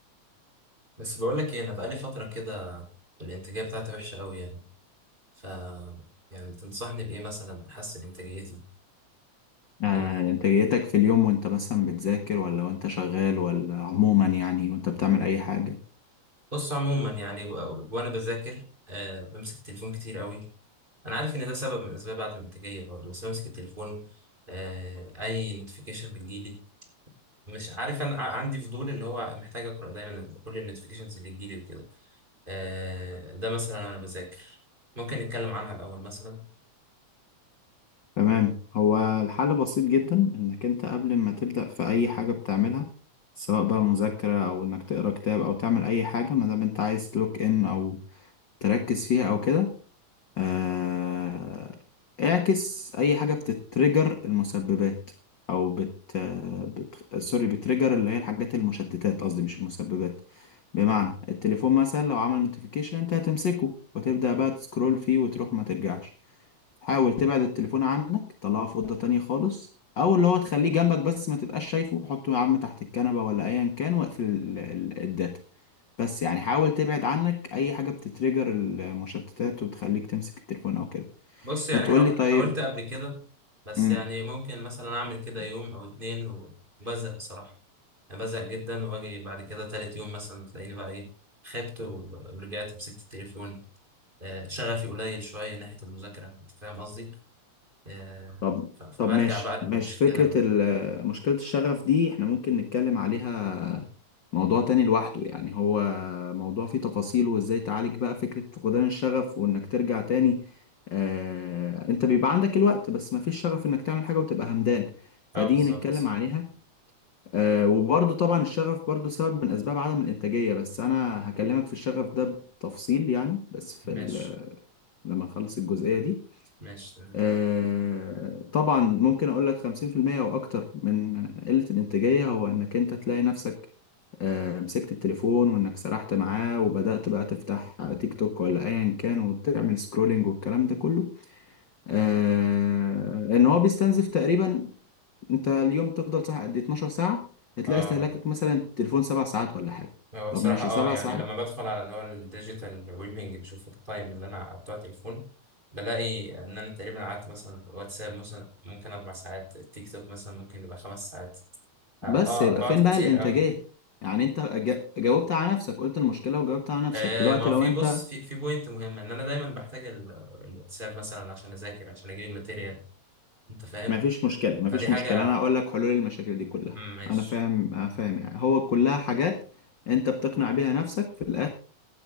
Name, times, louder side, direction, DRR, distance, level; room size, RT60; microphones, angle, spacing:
voice 1, 1.0-2.9 3.2-4.6 5.4-6.0 6.3-8.6 9.9-10.2 16.5-20.5 21.0-24.1 24.5-26.6 27.5-31.8 32.5-34.6 35.0-36.4 81.4-83.2 83.6-86.5 86.8-87.5 88.1-91.1 91.4-93.6 94.2-97.1 97.8-98.4 98.8-100.3 115.3-116.0 123.8-124.3 126.6-127.2 147.7-148.0 150.1-155.2 155.7-161.3 162.0-163.4 166.9-172.8 173.5-174.0 174.7-175.3 176.7-177.4, left 1 dB, 15° right, 2 dB, 3.9 m, -35 dB
voice 2, 9.8-15.8 38.2-42.9 43.4-48.3 48.6-49.7 50.4-51.7 52.2-55.0 55.5-66.1 66.8-69.7 70.0-75.4 76.0-81.1 81.3-81.5 81.7-82.5 83.8-84.0 98.4-98.7 99.0-103.9 104.3-110.4 110.9-114.9 115.4-116.5 117.3-122.3 122.6-124.6 125.0-126.2 127.1-133.6 134.2-141.4 141.9-144.7 145.3-147.3 147.6-149.9 150.3-151.2 162.1-163.5 164.0-168.0 173.9-176.8 177.1-179.4 179.9-181.5, left 7 dB, 45° left, 6 dB, 1.6 m, -26 dB
17.0 x 12.0 x 3.6 m, 0.38 s
omnidirectional pair, 3.5 m